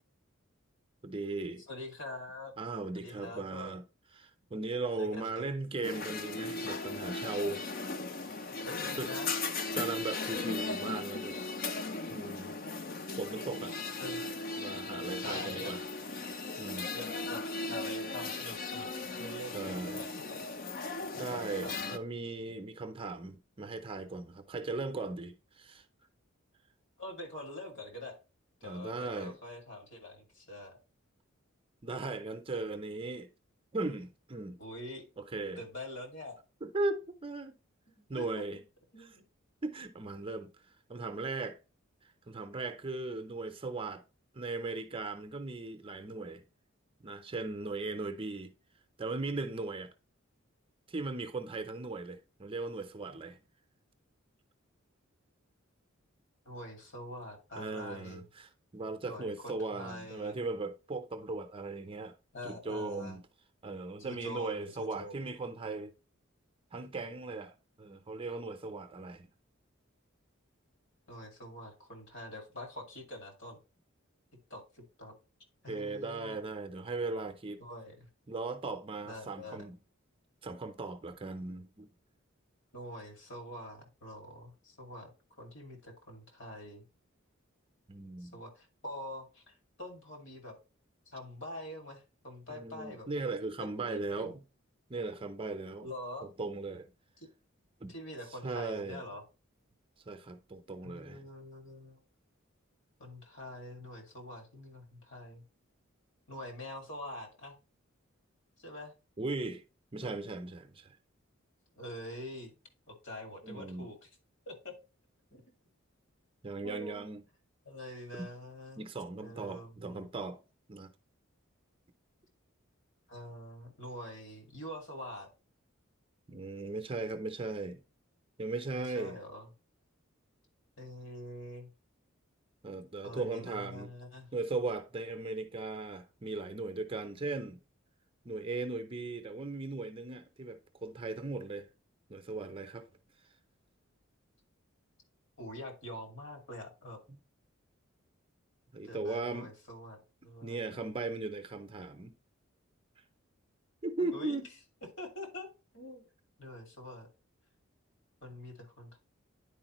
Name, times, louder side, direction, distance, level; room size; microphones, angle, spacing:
voice 1, 1.0-1.6 2.6-3.8 4.2-7.6 8.1-8.5 9.0-9.1 9.7-11.4 12.1-12.6 13.1-13.7 14.6-15.8 16.6-16.9 19.5-20.0 20.9-25.8 28.6-29.4 31.8-33.3 33.7-34.6 35.2-35.6 36.6-37.6 38.1-38.6 39.0-39.2 39.6-40.5 40.9-41.6 42.3-44.0 44.3-46.4 47.0-48.5 49.0-49.9 50.9-53.4 57.6-62.1 62.4-63.2 63.6-65.9 66.7-69.3 75.7-77.6 78.3-79.8 80.4-81.9 87.9-88.3 92.5-94.4 94.9-95.9 96.4-96.9 97.8-97.9 98.4-99.0 100.1-101.2 109.2-109.6 109.9-110.9 113.4-113.9 116.4-117.2 118.2-118.3 118.8-120.4 120.7-120.9 126.3-127.8 128.4-129.2 132.6-133.9 134.3-137.6 138.2-141.7 142.1-142.9 148.7-149.5 150.4-152.2 153.8-154.5, right 3 dB, 25° right, 0.6 m, -38 dB
voice 2, 1.7-2.5 2.9-3.8 5.0-5.5 5.8-5.9 8.7-9.3 14.0-14.5 15.2-15.7 16.9-18.9 19.2-20.1 21.3-21.9 27.0-28.2 28.6-30.8 34.6-35.1 35.6-36.4 38.0-38.4 38.9-39.2 56.5-58.3 59.0-60.4 62.3-63.2 64.0-65.3 71.1-73.6 74.5-75.1 75.6-76.4 77.6-78.1 79.0-79.6 82.7-85.1 85.4-86.8 88.2-90.6 91.1-93.1 93.6-94.4 95.8-96.3 97.2-97.3 97.9-99.2 100.8-102.0 103.0-105.4 106.3-107.6 108.6-108.9 110.0-110.2 111.8-112.5 112.9-114.1 114.5-114.8 115.3-115.4 116.6-117.1 117.7-118.8 119.2-120.0 123.1-125.3 128.7-129.5 130.8-131.7 133.0-134.3 145.4-147.0 148.8-150.9 154.1-154.4 155.0-155.5 155.7-156.0 156.4-157.1 158.2-159.0, left 1 dB, 65° left, 2.2 m, -45 dB
sound 1, 5.8-22.0, left 3 dB, 45° left, 0.6 m, -37 dB
9.8 x 4.7 x 3.0 m
head